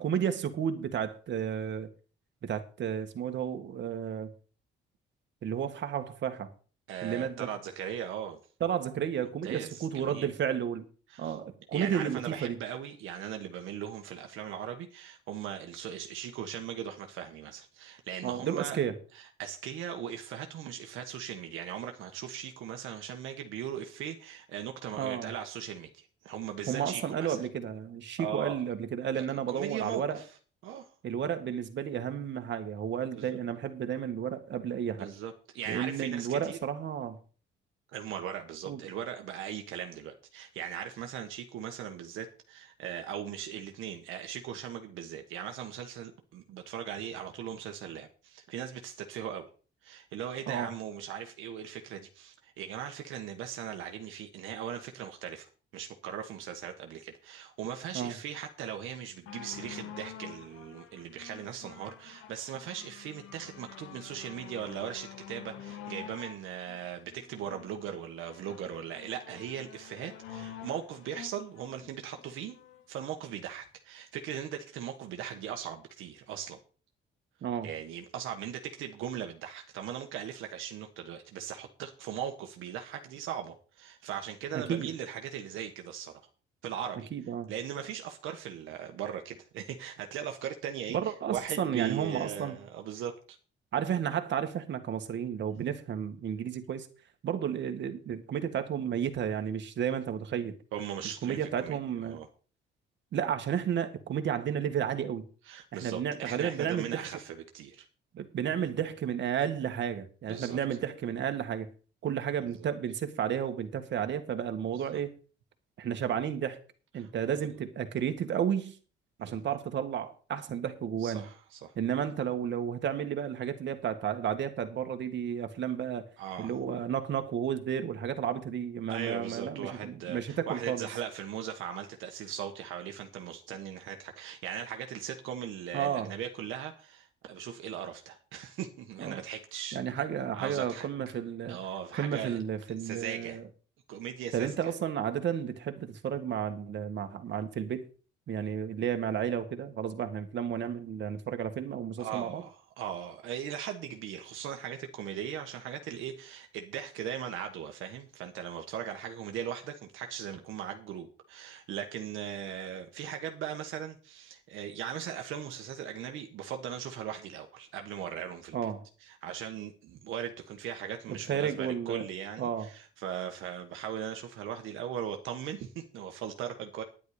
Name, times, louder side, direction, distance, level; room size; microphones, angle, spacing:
voice 1, 0.0-1.9 2.4-4.3 5.4-6.5 7.0-7.5 8.6-10.8 11.2-12.6 18.2-19.0 25.0-25.3 26.7-30.2 31.0-35.1 35.7-37.2 38.7-38.8 50.5-50.7 57.9-58.2 77.4-77.7 84.5-84.9 87.1-87.5 90.9-92.6 93.7-96.9 97.2-100.6 101.2-102.2 103.1-105.3 105.7-107.0 108.1-111.7 112.0-115.1 115.8-116.6 116.9-118.8 119.2-121.3 121.8-126.1 126.4-130.9 135.7-136.1 139.0-139.2 139.7-141.6 141.9-143.4 144.3-147.8 148.3-152.4 168.5-168.8 171.1-172.1 172.4-172.7, right 9 dB, 65° right, 1.8 m, -32 dB
voice 2, 6.9-8.4 9.4-10.3 11.1-11.4 11.7-18.8 19.1-27.4 28.2-28.5 29.2-30.2 30.6-30.9 33.1-33.4 35.0-36.6 37.9-49.5 49.8-72.6 72.9-76.6 77.6-86.1 86.6-87.1 87.5-93.4 95.5-95.6 100.7-102.3 105.5-107.9 110.3-110.6 112.4-112.7 114.7-115.0 117.0-117.1 119.2-119.5 121.0-121.7 126.2-126.6 128.9-139.8 140.3-140.9 141.5-142.4 142.8-143.4 143.9-144.7 152.0-168.6 169.0-176.8, right 9 dB, 90° right, 1.4 m, -39 dB
sound 1, 59.3-72.8 73.6-73.7, left 9 dB, 85° left, 2.2 m, -48 dB
10.5 x 9.7 x 5.0 m
cardioid pair, 90°, 20 cm